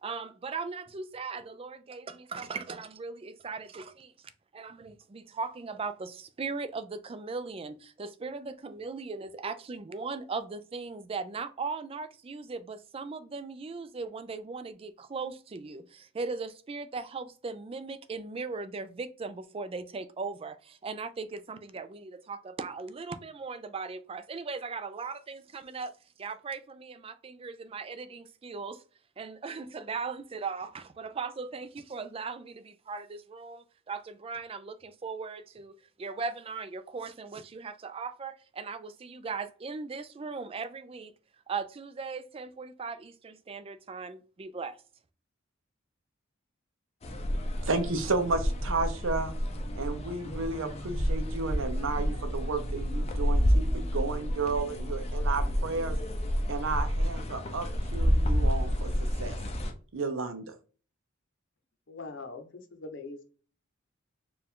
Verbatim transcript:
Um, but I'm not too sad. The Lord gave me something that I'm really excited to teach. And I'm going to be talking about the spirit of the chameleon. The spirit of the chameleon is actually one of the things that not all narcs use it, but some of them use it when they want to get close to you. It is a spirit that helps them mimic and mirror their victim before they take over. And I think it's something that we need to talk about a little bit more in the body of Christ. Anyways, I got a lot of things coming up. Y'all pray for me and my fingers and my editing skills and to balance it all. But Apostle, thank you for allowing me to be part of this room. Doctor Brian, I'm looking forward to your webinar and your course and what you have to offer. And I will see you guys in this room every week, uh, Tuesdays, ten forty-five Eastern Standard Time. Be blessed. Thank you so much, Tasha. And we really appreciate you and admire you for the work that you're doing. Keep it going, girl. And you're in our prayers. And our hands are up cheering you on for success. Yolanda. Wow, this is amazing.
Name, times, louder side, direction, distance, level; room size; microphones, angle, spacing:
voice 1, 0.0-28.8 29.2-41.1 41.5-44.8, right 4 dB, 30° right, 0.4 m, -38 dB
sound 1, 47.0-59.7, equal, 30° left, 0.6 m, -29 dB
voice 2, 47.6-49.3 49.8-56.0 56.5-59.4 59.9-60.5, right 3 dB, 70° right, 0.7 m, -32 dB
voice 3, 61.9-63.2, left 3 dB, 60° left, 0.8 m, -42 dB
4.6 x 2.5 x 3.6 m
head